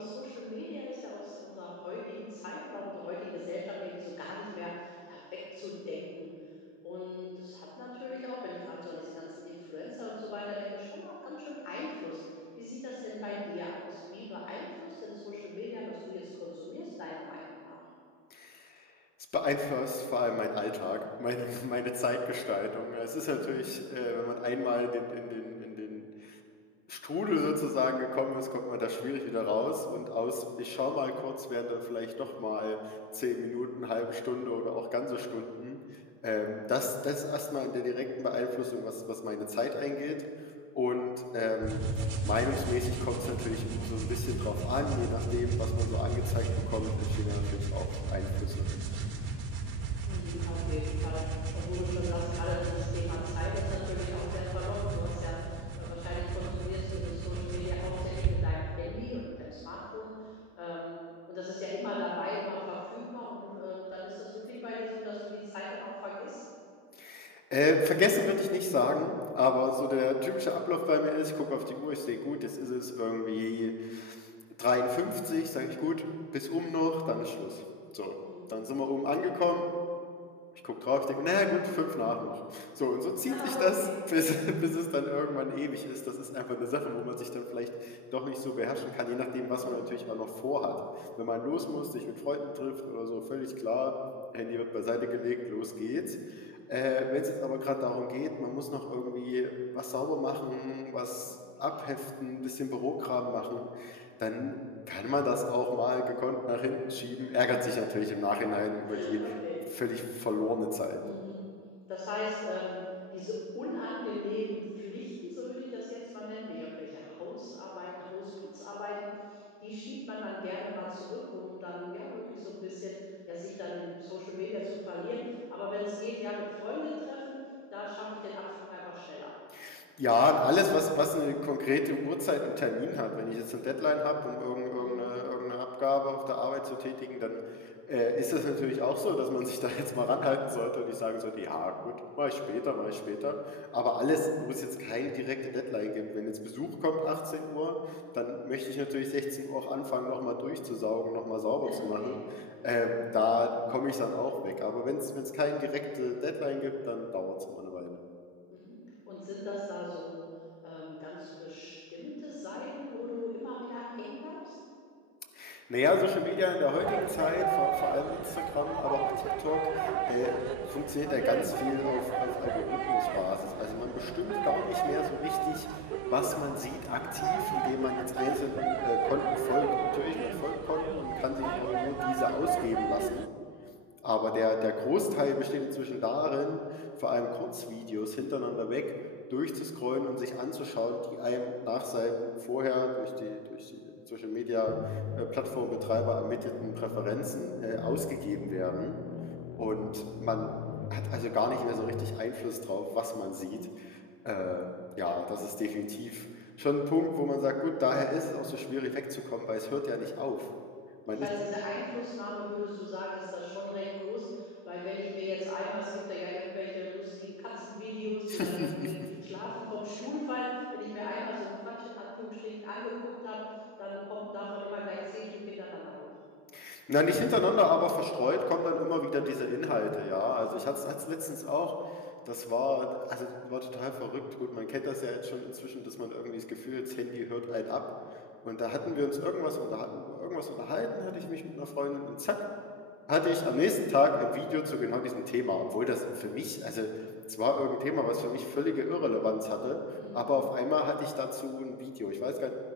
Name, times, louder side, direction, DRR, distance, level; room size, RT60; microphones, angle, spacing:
voice 1, 0.0-6.3 6.8-17.8 23.3-23.6 50.1-60.9 61.3-66.4 78.2-78.5 83.3-83.9 89.6-89.8 91.5-91.8 101.2-101.3 108.9-109.6 111.0-111.4 111.9-112.8 113.1-127.4 127.7-129.3 134.7-135.0 151.6-152.1 152.9-153.1 158.5-158.8 159.1-160.2 160.6-164.6 173.4-173.8 203.4-203.7 210.1-210.2 211.1-226.1 230.3-230.6 250.0-250.2, left 2 dB, 85° left, -2 dB, 3.5 m, -39 dB
voice 2, 18.3-18.7 19.3-26.4 26.9-35.8 36.2-40.2 40.7-41.8 42.2-48.7 67.0-74.3 74.6-76.0 76.3-77.6 77.9-78.1 78.5-79.7 80.6-83.7 84.1-93.9 94.3-104.6 104.9-109.2 109.8-111.0 129.5-152.2 152.6-158.0 165.4-169.1 169.4-183.3 184.0-188.8 189.3-199.0 199.6-200.6 200.9-204.0 204.2-204.7 205.0-210.5 211.1-211.3 218.3-218.7 226.5-237.9 238.4-242.4 243.1-247.1 247.4-252.5, left 3 dB, 30° left, 4 dB, 1.9 m, -32 dB
sound 1, 41.6-58.3, right 4 dB, 40° right, 4.0 m, -34 dB
sound 2, 166.8-183.3, right 17 dB, 75° right, 0.5 m, -33 dB
sound 3, 194.7-202.2, left 11 dB, 60° left, 0.6 m, -40 dB
16.0 x 12.0 x 5.3 m, 2.3 s
supercardioid pair, 115°, 31 cm